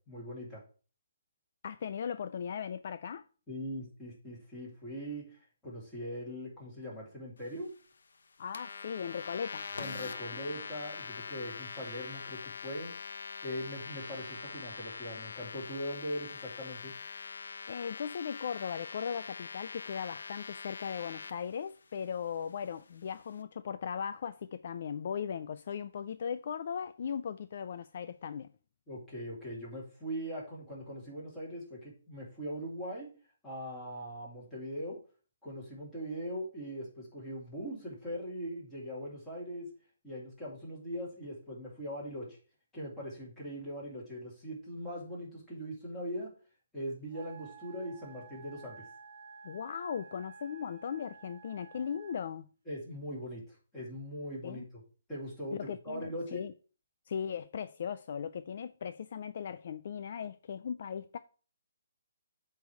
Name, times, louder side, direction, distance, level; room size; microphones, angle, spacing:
voice 1, 0.1-0.6 3.5-7.7 9.8-12.9 13.4-16.9 28.9-33.1 33.4-35.0 35.4-39.7 40.0-42.4 42.7-46.3 46.7-48.9 52.7-54.8 55.1-55.6 55.8-56.4, equal, 5° left, 2.9 m, -41 dB
voice 2, 1.6-3.3 8.4-9.7 17.7-28.5 49.4-52.5 54.4-54.6 55.5-56.5 57.1-61.2, left 7 dB, 50° left, 0.4 m, -38 dB
sound 1, 8.5-21.3, left 5 dB, 80° left, 0.9 m, -43 dB
Wind instrument woodwind instrument, 47.1-52.3, right 6 dB, 60° right, 1.4 m, -53 dB
8.0 x 3.4 x 6.2 m
hypercardioid pair, 165°, 0 cm